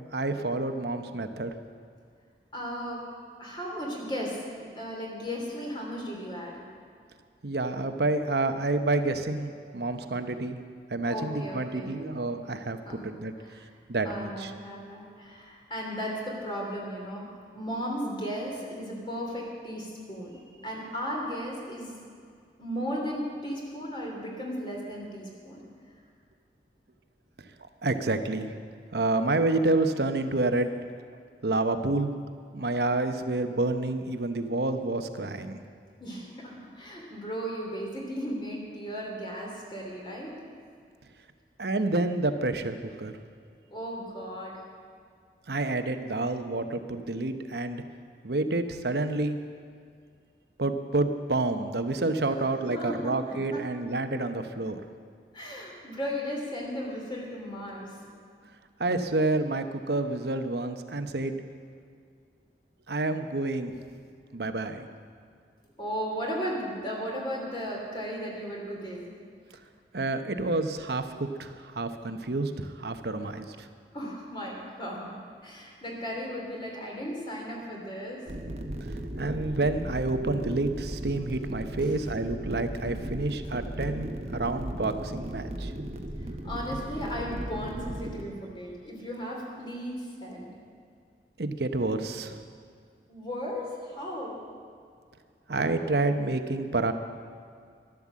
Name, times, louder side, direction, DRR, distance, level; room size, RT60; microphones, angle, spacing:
voice 1, 0.1-1.5 7.4-10.6 10.9-13.3 13.9-14.5 27.8-28.5 28.9-30.7 31.4-32.1 32.5-35.6 41.6-43.1 45.5-47.8 48.2-49.4 50.6-54.8 58.8-61.4 62.9-63.7 64.3-64.9 69.9-73.7 79.2-85.7 91.4-92.4 95.5-96.9, right 2 dB, 70° right, 8 dB, 0.9 m, -29 dB
voice 2, 2.5-3.0 3.4-6.6 11.1-11.9 12.8-13.0 13.4-13.6 14.0-17.3 17.5-22.0 22.6-25.6 36.0-40.4 43.7-44.6 52.6-53.6 55.3-58.0 65.8-69.1 73.9-75.2 75.4-78.2 86.2-90.5 93.1-94.4, equal, 25° left, -1 dB, 2.8 m, -36 dB
sound 1, 78.3-88.3, right 1 dB, 35° right, 1.0 m, -36 dB
12.0 x 12.0 x 7.4 m, 2.2 s
head